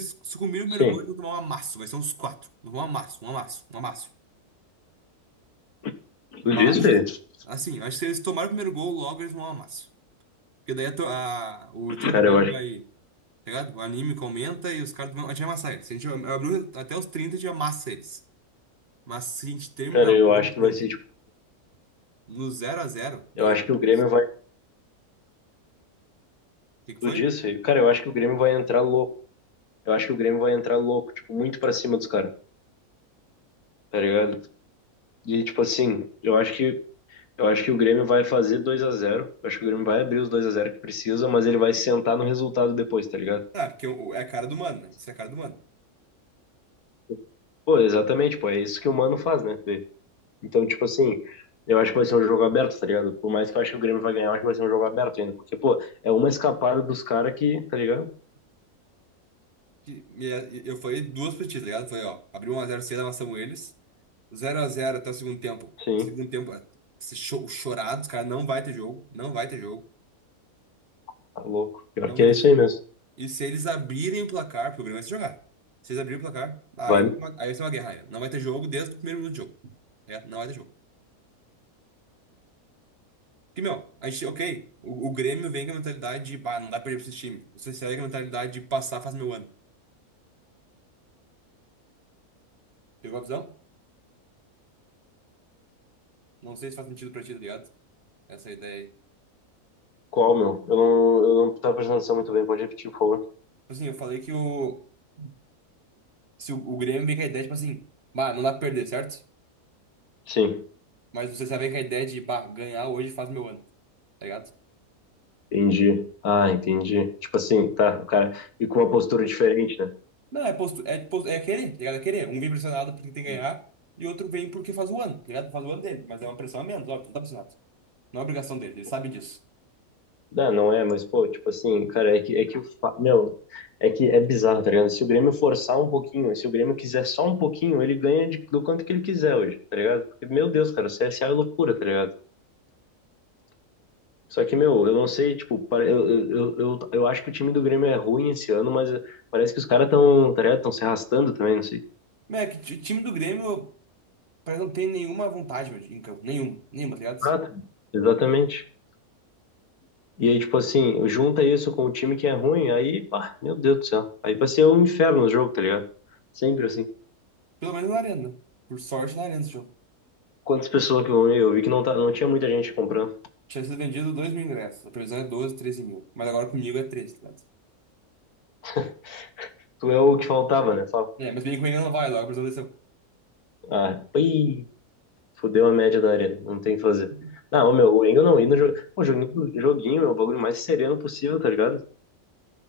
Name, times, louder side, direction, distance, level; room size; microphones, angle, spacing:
voice 1, 0.0-2.4 2.6-4.1 6.4-6.8 7.5-9.9 10.7-12.8 13.5-18.2 19.1-20.7 22.3-23.6 26.9-27.2 43.5-45.6 59.9-63.7 64.3-65.7 66.1-66.6 67.0-69.8 72.0-72.6 73.2-75.4 75.8-79.5 80.1-80.7 83.6-89.5 93.0-93.5 96.4-97.6 98.3-98.9 103.7-104.8 105.2-105.3 106.4-107.8 108.1-109.2 111.1-113.6 114.2-114.5 120.3-123.6 124.0-127.5 128.1-129.4 152.3-153.7 154.5-157.3 167.6-168.4 168.7-169.7 173.5-177.4 181.2-182.7 187.2-187.3 188.5-188.6, right 4 dB, 45° right, 1.6 m, -31 dB
voice 2, 6.3-7.1 12.0-12.5 19.9-21.0 23.4-24.3 27.0-29.1 29.9-31.0 31.3-32.3 33.9-34.4 35.3-36.8 37.4-43.4 47.7-49.8 50.5-51.4 51.7-58.1 65.9-66.1 71.4-71.7 72.0-72.8 76.9-77.1 100.1-103.2 110.3-110.6 115.5-119.9 123.3-123.4 130.3-142.1 144.3-151.8 157.2-157.5 157.9-158.6 160.2-165.9 166.4-166.9 170.5-173.1 178.6-179.5 179.8-181.1 183.7-184.7 185.4-187.1 187.5-191.8, left 5 dB, 80° left, 2.0 m, -22 dB
13.5 x 11.0 x 6.1 m
omnidirectional pair, 1.6 m